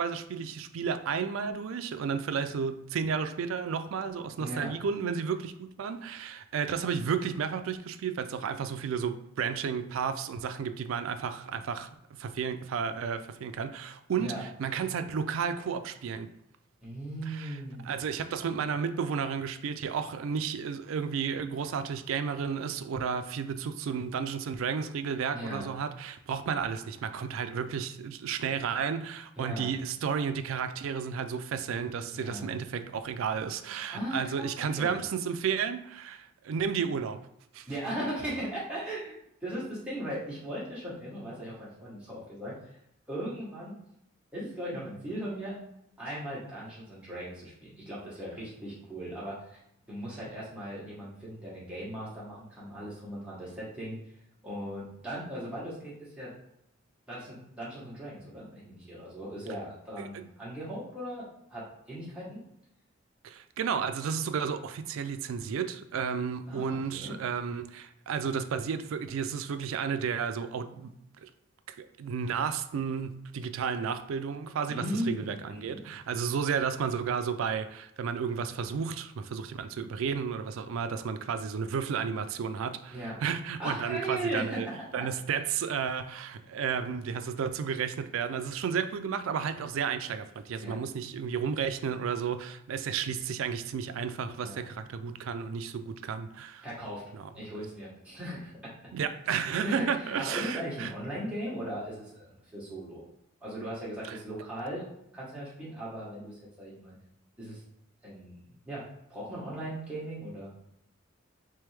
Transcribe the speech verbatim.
spiele ich Spiele einmal durch und dann vielleicht so zehn Jahre später nochmal, so aus Nostalgiegründen, wenn sie wirklich gut waren. Äh, das habe ich wirklich mehrfach durchgespielt, weil es auch einfach so viele so Branching Paths und Sachen gibt, die man einfach, einfach verfehlen, ver, äh, verfehlen kann. Und ja. man kann es halt lokal Koop spielen. Also ich habe das mit meiner Mitbewohnerin gespielt, die auch nicht irgendwie großartig Gamerin ist oder viel Bezug zum Dungeons and Dragons Regelwerk ja. oder so hat. Braucht man alles nicht. Man kommt halt wirklich schnell rein und ja. die Story und die Charaktere sind halt so fesselnd, dass dir das im Endeffekt auch egal ist. Also ich kann es wärmstens empfehlen, nimm dir Urlaub. Ja, okay. Das ist das Ding, weil ich wollte schon immer, was ich auch meinen Freunden so oft gesagt, irgendwann ist es, glaube ich, noch ein Ziel von mir, einmal Dungeons and Dragons zu spielen. Ich glaube, das wäre richtig cool, aber du musst halt erstmal jemanden finden, der den Game Master machen kann, alles drum und dran, das Setting. Und dann, also Baldur's Gate ist ja Dungeons and Dragons, oder? Wenn ich nicht irre. Also ist ja daran angehaucht oder hat Ähnlichkeiten? Genau, also das ist sogar so offiziell lizenziert ähm, ah, und okay. ähm, also das basiert wirklich, das ist wirklich eine der so nahesten digitalen Nachbildungen quasi, was mhm. das Regelwerk angeht. Also so sehr, dass man sogar so bei, wenn man irgendwas versucht, man versucht jemanden zu überreden oder was auch immer, dass man quasi so eine Würfelanimation hat ja. und dann quasi deine, deine Stats, äh, ähm, die hast du dazu gerechnet werden. Also es ist schon sehr cool gemacht, aber halt auch sehr einsteigerfreundlich. Also man muss nicht irgendwie rumrechnen oder so. Es erschließt sich eigentlich ziemlich einfach, was der Charakter gut kann und nicht so gut kann. Verkauft. Genau. Ich hol's mir. Ja. Hast du das eigentlich ein Online-Game oder ist es für Solo? Also du hast ja gesagt, es ist lokal, kannst du ja spielen, aber wenn du es jetzt, sag ich mal, ist es ein, ja, braucht man Online-Gaming oder?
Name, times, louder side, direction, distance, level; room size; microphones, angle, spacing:
voice 1, 0.0-16.3 17.3-37.2 37.5-37.7 60.0-60.2 63.2-70.9 71.2-71.3 71.7-84.7 84.9-96.6 97.1-97.3 97.6-97.7 98.9-100.9 104.1-104.2, right 6 dB, 80° right, 0.3 m, -32 dB
voice 2, 4.4-4.7 14.2-14.4 16.8-17.9 18.3-18.6 25.3-25.7 29.4-29.7 32.1-32.6 33.9-35.0 37.7-39.1 39.4-42.7 43.1-43.8 44.3-45.6 46.0-49.6 49.9-54.0 54.4-56.3 57.1-62.4 66.5-67.1 74.7-75.8 82.9-83.2 83.6-84.7 90.6-90.8 94.4-94.6 96.6-97.0 97.3-98.7 99.6-103.1 103.4-104.8 105.1-107.0 107.4-107.6 108.0-108.4 108.7-110.5, right 1 dB, 5° right, 1.2 m, -38 dB
3.4 x 3.3 x 3.3 m
head